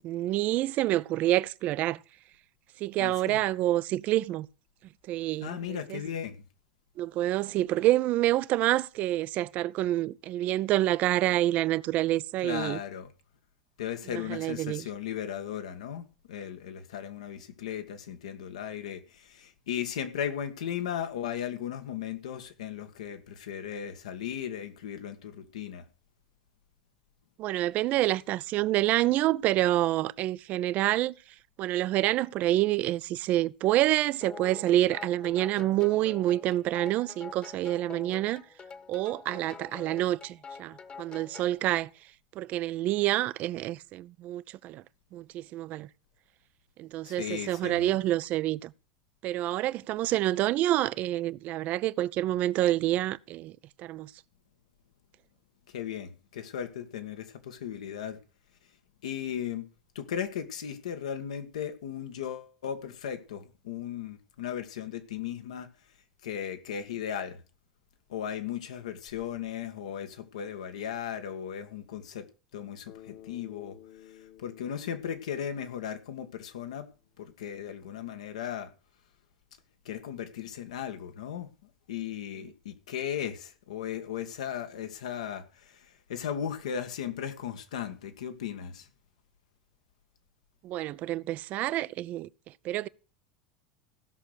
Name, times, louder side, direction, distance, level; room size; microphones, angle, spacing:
voice 1, 0.0-2.0 2.8-4.5 5.1-6.0 7.0-12.8 14.3-14.8 27.4-31.1 31.6-38.4 38.9-41.9 42.4-44.8 45.1-45.9 46.8-48.7 49.2-53.5 53.8-54.1 90.6-92.3 92.6-92.9, right 15 dB, 50° right, 0.6 m, -27 dB
voice 2, 3.0-3.4 5.4-6.3 12.4-13.1 13.8-25.8 47.0-47.9 55.7-58.2 59.0-59.7 59.9-65.7 66.2-67.4 68.1-72.3 72.5-73.8 74.4-76.9 77.2-78.7 79.8-81.5 81.9-88.9, left 9 dB, 75° left, 1.8 m, -36 dB
sound 1, 34.2-41.6, left 5 dB, 30° left, 1.5 m, -46 dB
Bass guitar, 72.9-76.9, left 12 dB, 60° left, 2.1 m, -53 dB
15.5 x 6.4 x 6.5 m
hypercardioid pair, 80°, 4 cm